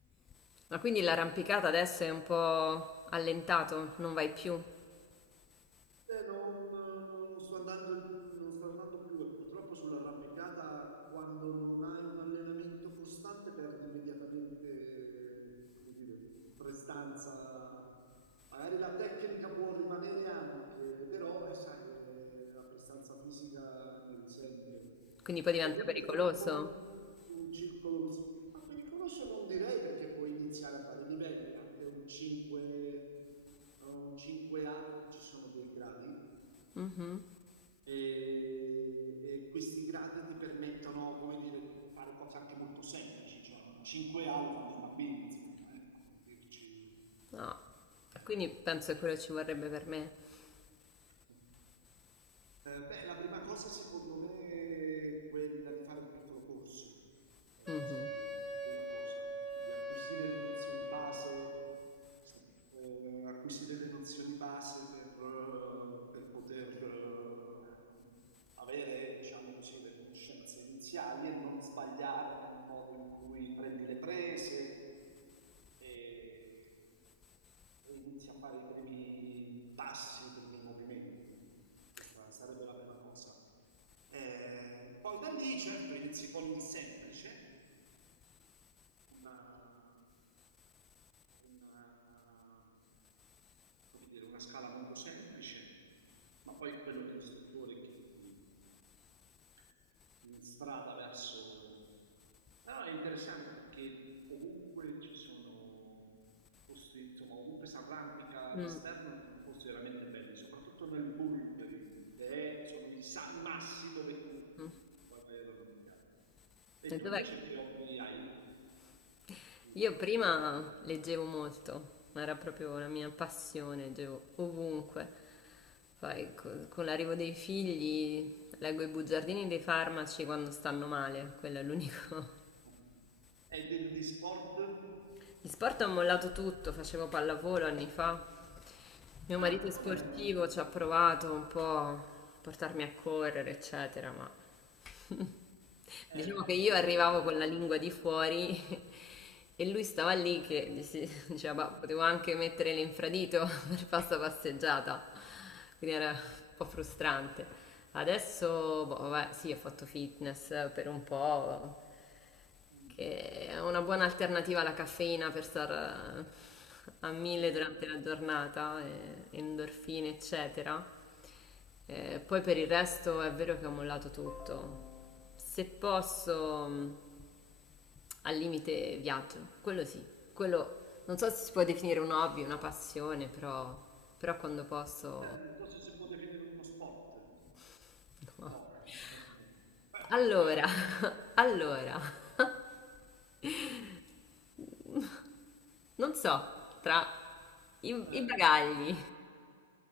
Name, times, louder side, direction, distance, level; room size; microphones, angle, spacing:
voice 1, 0.7-4.7 25.3-25.8 26.1-26.7 36.7-37.2 47.3-47.6 48.3-50.5 57.7-58.1 82.0-82.1 108.5-108.8 114.6-114.7 116.9-117.2 119.3-121.9 122.1-125.7 126.0-128.3 128.6-132.3 135.2-142.1 142.4-144.3 144.8-145.3 145.9-161.8 163.0-170.9 171.2-171.5 171.9-177.0 178.2-180.1 180.4-183.8 184.2-185.3 187.6-187.8 188.4-188.5 188.9-189.3 190.1-192.7 193.4-194.0 194.6-195.3 196.0-196.5 196.8-197.3 197.8-199.1, left 6 dB, 20° left, 0.6 m, -36 dB
voice 2, 6.1-15.5 15.8-16.2 16.6-17.9 18.5-24.9 25.6-26.7 27.3-28.2 28.5-33.0 33.8-36.1 37.9-47.0 48.1-48.3 51.3-51.4 52.6-56.9 57.6-58.3 58.7-59.3 59.6-61.5 62.7-67.9 68.6-74.7 75.8-76.9 77.8-81.4 82.0-83.3 84.1-87.4 89.1-90.0 91.4-92.7 93.9-95.7 96.4-98.4 100.2-102.0 102.6-104.0 104.3-106.1 106.7-114.4 115.1-116.0 116.8-118.3 119.6-120.3 126.1-126.2 132.6-132.9 133.5-134.8 139.4-140.3 146.1-147.6 151.6-151.8 156.2-156.4 162.7-163.0 167.3-167.8 172.0-172.3 185.1-187.2 188.5-189.5 189.9-190.1 190.4-190.5 198.0-198.3, right 4 dB, 65° right, 4.3 m, -44 dB
Wind instrument woodwind instrument, 57.7-61.8, equal, ahead, 2.7 m, -42 dB
25.0 x 18.0 x 6.6 m
figure-of-eight pair, 110°, 0 cm